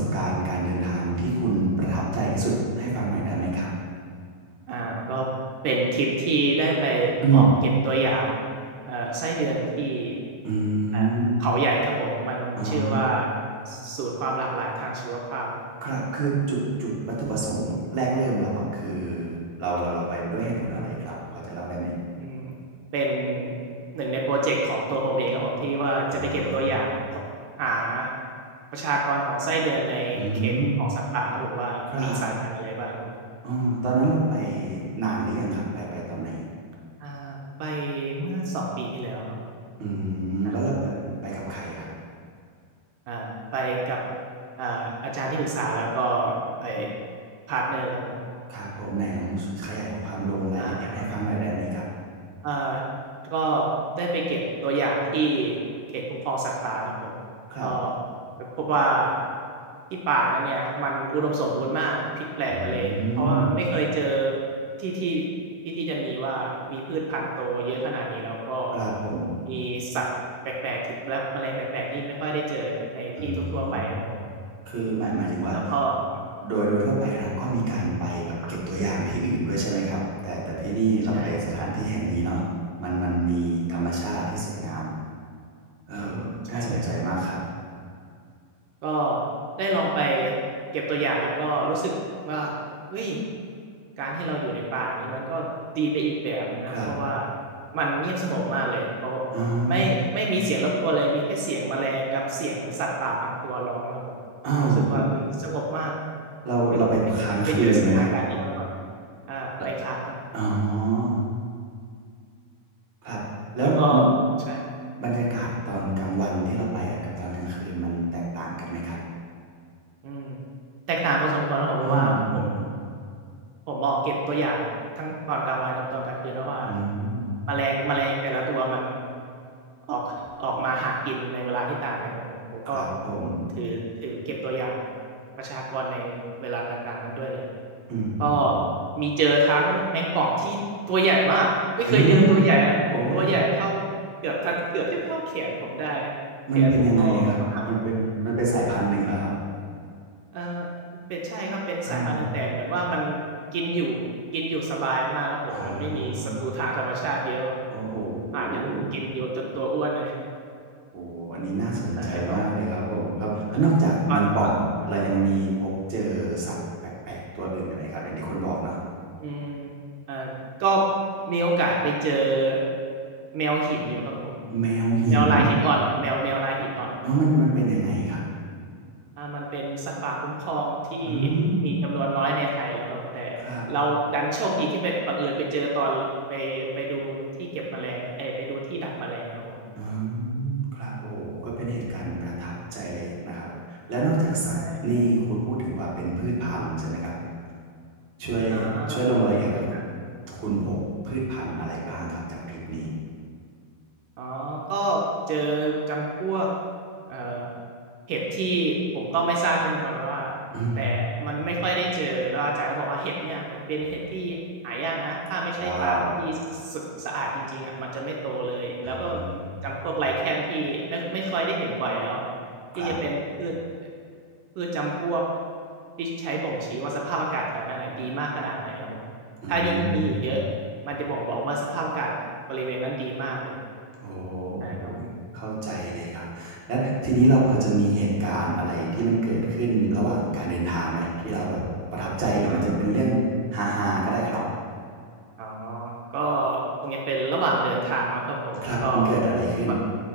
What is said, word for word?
การการเดินทางที่คุณประทับใจที่สุดให้ฟังหน่อยได้ไหมครับอ่าก็เป็นทริปที่ได้ไปอืมออกเก็บตัวอย่างเอ่อไส้เดือนที่อือ่ามเขาใหญ่ครับผมมันอ๋ชื่อว่าอศูนย์ความหลากหลายทางชีวภาพครับคือจุดจุดวัตถุประสงค์แรกเริ่มเราอะคือเราเราเราไปด้วยเหตุผลอะไรครับพอจะเล่าได้ไหมอืมเป็นหนึ่งในพรอเจกต์ของตัวผมเองครับผมที่ว่าจะไปเก็บตัวอย่างพหาประชากรของไส้เดือนในอืเขตคุ้มครองมสัตว์ป่าครับผมว่ามีครับสายพันธุ์อะไรบ้างอ๋อตอนนั้นเราไปนานหรือยังครับไปไปตอนไหนอ่าไปเมื่อสองปีที่แล้วครับอืมแล้วเราไปไปกับใครครับอ่าไปกับอ่าอาจารย์ที่ปรึกษาแล้วก็ไอ้พาร์ตเนอร์ครับผมครับผมไหนลองชขยายความลงรายละเอียดให้ฟังหน่อยได้ไหมครับอ่าก็ได้ไปเก็บตัวอย่างที่เขตคุ้มครองสัตว์ป่าครับผมก็ครับไปพบว่าที่ป่านั้นเนี่ยมันอุดมสมบูรณ์มากผิดแปลกอืไปเลยเพราะว่ามไม่เคยเจอที่ที่ที่ที่จะมีว่ามีพืชพันธุ์โตเยอะขนาดนี้แล้วก็ครับผมมีสัตว์แปลกๆถึงและแมลงแปลกๆที่ไม่ค่อยได้เจอในอืที่ทั่วๆไปม ครับผมคือหมายหมายถึงว่าแล้วก็โดยโดยทั่วไปเราก็มีการไปแบบเก็บตัวอย่างที่อื่นด้วยใช่ไหมครับแต่แต่ที่นี่เราไปสใช่ถานที่แห่งนี้เนาะมันมันมีธรรมชาติที่สวยงามเออใช่น่าสนใจเลยครับ มากครับก็ได้ลองไปเก็บตัวอย่างแล้วก็รู้สึกว่าเฮ้ยการที่เราอยู่ในป่านี่มันก็ดีไปอีกแบบหนึ่งนะครับเพราะว่ามันเงียบสงบมากเลยเพราะอ๋ไม่อไม่มีเสียงรบกวนเลยมีแค่เสียงแมลงกับเสียงสัตว์ป่าบางตัวร้องครับผมอ้าวรู้สึกว่าเฮ้ยสงบมากเราไม่เราไปไม่ค้างไม่เจคืนไหมครับอสภาพแบบนี้มาก่อนอาไปครับอ๋อครับแล้วแล้วก็อืมใช่บรรยากาศตอนกลางวันที่เราไปอะกับตอนกลางคืนมันแตกต่างกันไหมครับอืมแตกต่างพอสมควรครับเพราะว่าอาผม ผมออกเก็บตัวอย่างทั้งตอนกลางวันกับตอนกลางคืนแล้วว่าอืมแมลงแมลงแต่ละตัวมันออกออกมาหากินในเวลาที่ต่างกันครับผมผมก็ครับผมถือถือเก็บตัวอย่างประชากรในเวลาต่างๆนั้นด้วยเลยอืมก็มีเจอทั้งแมงป่องที่ตัวใหญ่มากไม่เคอืยเจอตัวใหญ่อะโอ้ตัวใหญ่เท่าเกือบทั้งเกือบจะเท่าแขนผมได้แขมันเป็นยังไงนผมก็อะครับค่อนข้าง มันเป็นมันเป็นสายพันธุ์หนึ่งเหรอครับเออเป็นใช่ครับเป็นสายพันธุ์หนึ่งอาแต่เหมือนว่ามันกินอยู่กินอยู่สบายมากครับผมอ๋มันไม่มีศัอตรูทางธรรมชาติเยอะโอ้โฮอาจจะกินอยู่จนตัวอ้วนเลยโอ้โฮอันนี้น่าสนใจใช่มากเลยครับผมแล้วแล้วนอกจากแมงป่องเรายังมีพบเจอสัตว์แปลกๆตัวอื่นอีกไหมครับอย่างที่คุณบอกเนาะอืมเอ่อก็มีโอกาสไปเจอแมวหินอยู่ครับผมแมวหินแมวลายหินอ่อนแมวแมวลายหินอ่อนอ๋อมันมันเป็นยังไงครับอามันเป็นสัตว์ป่าคุ้มครองที่อืมมีจำนวนน้อยในไทยครับแต่ครับเราดันโชคดีที่ไปบังเอิญไปเจอตอนไปไปดูที่เก็บแมลงเอ๊ยไปดูที่ดักแมลงครับผมอืมครับโอ้โฮก็เป็นเหตุการณ์ประทับใจนะครับแล้วนอกจากสัตว์นี่คุณพูดถึงว่าเป็นพืชพันธุ์ใช่ไหมครับช่วยอาช่วยลงรายละเอียดว่าคุณคุณพบพืชพันธุ์อะไรบ้างครับจากทริปนี้อ๋อก็เจอจำพวกเอ่อเห็ดที่ผมก็ไม่ทราบมาก่อนว่าอืมแต่มันไม่ค่อยได้เจอแล้วอาจารย์ก็บอกว่าเห็ดเนี่ยมันเป็นเห็ดที่หายากนะถ้าไม่ใช่ป่าว้าวที่สสะอาดจริงๆอะมันจะไม่โตเลยแล้วก็อืมจำพวกไลแคนที่ไม่ไม่ค่อยได้เห็นบ่อยแล้วที่จะเป็นครับพืชพืชจำพวกที่ใช้บ่งชี้ว่าสภาพอากาศแถวนั้นน่ะดีมากขนาดไหนครับผมอืถ้ายิ่งมีอยู่เยอะม มันจะบ่งบอกว่าสภาพอากาศบริเวณนั้นดีมากเลยโอ้ใช่โฮครับเข้าใจเลยครับแล้วทีนี้เราพอจะมีเหตุการณ์อะไรที่มันเกิดขึ้นระหว่างการเดินทางไหมที่เราแบบประทับใจหรือมันจะเป็นเรื่องฮาๆก็ได้ครับอ๋อก็ตรงนี้เป็นระหว่างเดินทางนะครับผมครับก็มันเกิดอะไรขึ้น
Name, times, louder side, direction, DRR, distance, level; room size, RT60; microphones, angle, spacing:
voice 1, 0.0-3.7 7.2-7.5 10.4-11.4 12.6-13.1 15.8-21.9 26.1-26.8 30.1-30.8 31.9-32.2 33.4-36.5 39.8-40.9 41.2-41.9 48.5-51.8 57.5-57.7 62.5-63.5 68.7-69.3 73.2-73.9 74.7-75.7 76.4-82.4 82.8-84.9 85.9-87.4 96.7-96.9 99.3-100.0 104.4-105.0 106.5-108.1 110.3-111.2 113.0-113.2 113.5-114.1 115.0-119.0 121.8-122.7 126.6-127.3 132.7-133.5 137.9-138.6 141.9-142.4 142.9-143.4 146.5-147.4 147.6-149.3 151.8-152.3 155.5-156.5 157.7-158.9 160.9-164.6 164.9-166.5 166.8-168.8 174.5-175.5 177.0-178.2 181.0-181.7 183.4-183.7 189.7-197.1 198.2-199.6 200.3-200.8 201.0-202.9 210.5-210.9 215.6-216.1 218.8-219.5 222.7-222.9 229.4-230.3 234.0-235.1 235.3-241.6 241.9-243.2 243.5-244.4 248.6-249.7, right 2 dB, 45° right, -5 dB, 1.8 m, -26 dB
voice 2, 4.7-5.3 5.6-7.5 7.8-8.3 8.9-10.2 10.9-11.1 11.4-13.3 13.7-15.5 22.2-22.5 22.9-23.5 23.9-27.2 27.6-28.1 28.7-30.5 30.8-33.1 37.0-39.4 40.4-40.5 43.1-44.0 44.6-46.4 46.6-46.9 47.5-48.1 50.2-50.3 50.6-51.0 52.4-52.9 53.2-53.7 54.0-55.6 55.9-57.1 57.6-57.9 58.4-59.2 59.9-64.4 64.8-65.3 65.7-68.8 69.5-70.1 70.5-74.1 75.7-76.3 81.1-81.4 86.0-86.8 88.8-89.2 89.6-90.3 90.7-91.9 92.2-92.5 92.9-93.2 94.0-95.4 95.8-97.3 97.7-99.2 99.7-104.1 104.6-105.9 106.7-106.8 107.5-108.7 109.3-110.0 113.6-114.1 114.5-114.6 115.9-116.0 120.0-120.4 120.9-122.5 123.7-124.7 125.0-126.7 127.5-129.0 129.9-132.9 133.6-134.8 135.4-137.5 138.2-138.6 139.0-140.6 140.9-142.8 143.1-143.8 144.2-146.1 146.6-147.2 147.5-147.7 150.3-150.7 151.1-153.2 153.5-154.1 154.3-157.6 158.3-158.6 158.9-160.1 162.0-162.4 163.5-163.6 164.1-164.5 165.0-165.1 169.2-169.7 170.1-170.3 170.6-170.9 171.3-172.6 173.3-174.4 175.1-177.0 179.2-181.3 181.6-183.4 183.7-189.6 194.6-194.8 198.5-199.0 199.3-199.4 199.7-199.9 204.2-206.5 207.1-207.5 208.1-210.3 210.8-214.4 214.6-219.2 219.6-222.2 222.8-223.6 224.6-225.3 226.0-229.0 229.5-230.4 230.9-232.1 232.5-233.6 234.6-234.9 242.4-242.7 245.4-249.1 249.7-249.8, right 2 dB, 80° right, -1 dB, 2.4 m, -27 dB
8.5 x 5.0 x 4.4 m, 2.2 s
omnidirectional pair, 3.9 m